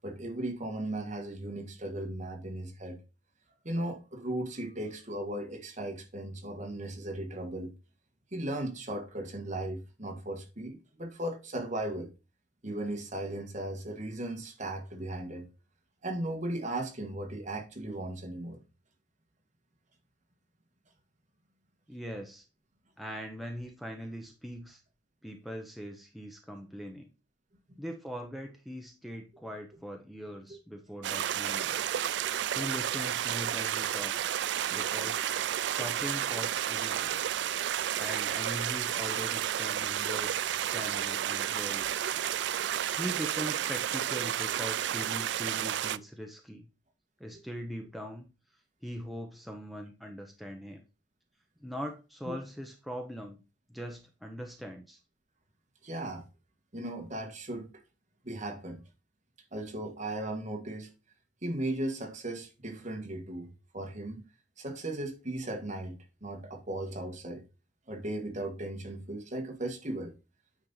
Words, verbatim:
but every common man has a unique struggle map in his head. You know, routes he takes to avoid extra expense or unnecessary trouble. He learns shortcuts in life, not for speed, but for survival. Even his silence has reasons stacked behind it. And nobody asks him what he actually wants anymore. Yes, and when he finally speaks, people says he's complaining. They forget he stayed quiet for years before that moment. He listens more than he talks because talking costs energy, and energy is already spent on work, family, and goals. He becomes practical because healing freely feels risky. Still deep down, he hopes someone understands him. Not solves his problem, just understands. Yeah, you know, that should be happen. Also, I have noticed he measures success differently too. For him, success is peace at night, not appalls outside. A day without tension feels like a festival.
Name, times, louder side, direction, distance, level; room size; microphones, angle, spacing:
voice 1, 0.0-3.0 3.6-7.7 8.3-12.1 12.6-15.5 16.0-18.6 52.3-52.4 55.8-56.3 56.7-57.7 58.2-58.8 59.5-60.9 61.4-64.2 64.6-67.4 67.9-70.1, right 1 dB, 40° right, 1.7 m, -37 dB
voice 2, 21.9-22.4 23.0-24.8 25.2-27.1 27.8-31.8 32.5-34.4 34.7-35.2 35.8-37.2 38.0-40.3 40.7-41.9 42.9-46.7 47.2-48.2 48.8-50.8 51.6-53.4 53.7-55.0, equal, ahead, 0.9 m, -41 dB
sound 1, 31.0-46.0, right 10 dB, 65° right, 0.3 m, -31 dB
9.2 x 4.3 x 4.0 m
head